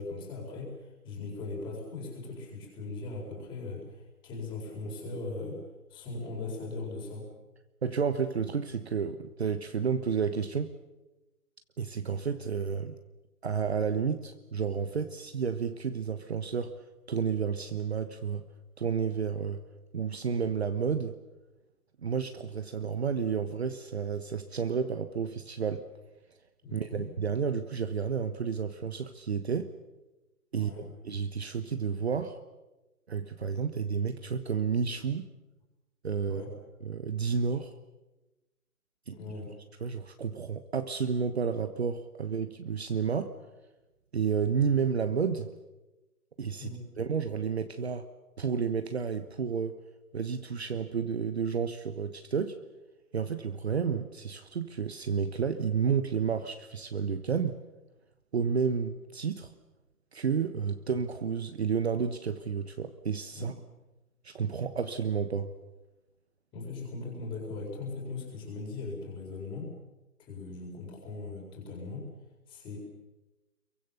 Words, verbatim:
Comme ça, après, je m'y connais pas trop. Est-ce que toi, tu, tu peux me dire à peu près euh, quels influenceurs euh, sont ambassadeurs de ça? Ouais, tu vois, en fait, le truc, c'est que t'as- tu fais bien de me poser la question. Et c'est qu'en fait, euh, à, à la limite, genre, en fait, s'il y avait que des influenceurs tournés vers le cinéma, tu vois, tournés vers, euh, ou sinon même la mode, moi, je trouverais ça normal et en vrai, ça, ça se tiendrait par rapport au festival. Mais Ok. l'année dernière, du coup, j'ai regardé un peu les influenceurs qui y étaient et, Ouais. et j'ai été choqué de voir euh, que, par exemple, t'avais des mecs, tu vois, comme Michou, euh, Ouais. euh, Dinor. Et, et genre, Ouais. tu vois, genre, je comprends absolument pas le rapport avec le cinéma et euh, ni même la mode. Et c'était Mhm. vraiment genre les mettre là pour les mettre là et pour, euh, vas-y, toucher un peu de, de gens sur euh, TikTok. Et en fait, le problème, c'est surtout que ces mecs-là, ils montent les marches du Festival de Cannes au même titre que euh, Tom Cruise et Leonardo DiCaprio, tu vois. Et ça, Ouais. je comprends absolument pas. En fait, je suis complètement d'accord avec toi. En fait, moi, ce que je me dis avec ton raisonnement, que je comprends euh, totalement, c'est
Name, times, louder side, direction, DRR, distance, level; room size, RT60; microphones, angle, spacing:
voice 1, 0.0-5.6 5.9-7.3 26.6-27.0 30.5-30.9 36.3-36.5 39.1-39.5 46.6-46.8 63.3-63.5 66.5-69.7 70.2-72.1 72.5-72.8, left 3 dB, 10° left, 0 dB, 4.5 m, -39 dB
voice 2, 7.8-10.8 11.8-13.0 13.4-16.7 17.1-18.4 18.8-19.6 19.9-21.2 22.0-25.8 26.7-29.7 30.5-32.4 33.1-35.3 36.0-36.4 36.8-37.7 39.1-39.2 39.8-43.3 44.1-45.5 46.4-48.0 48.4-49.8 50.1-52.6 53.1-57.5 58.3-59.5 60.1-63.5 64.2-65.5, right 6 dB, 40° right, 9 dB, 1.2 m, -31 dB
28.5 x 23.0 x 6.9 m, 1.1 s
figure-of-eight pair, 160°, 46 cm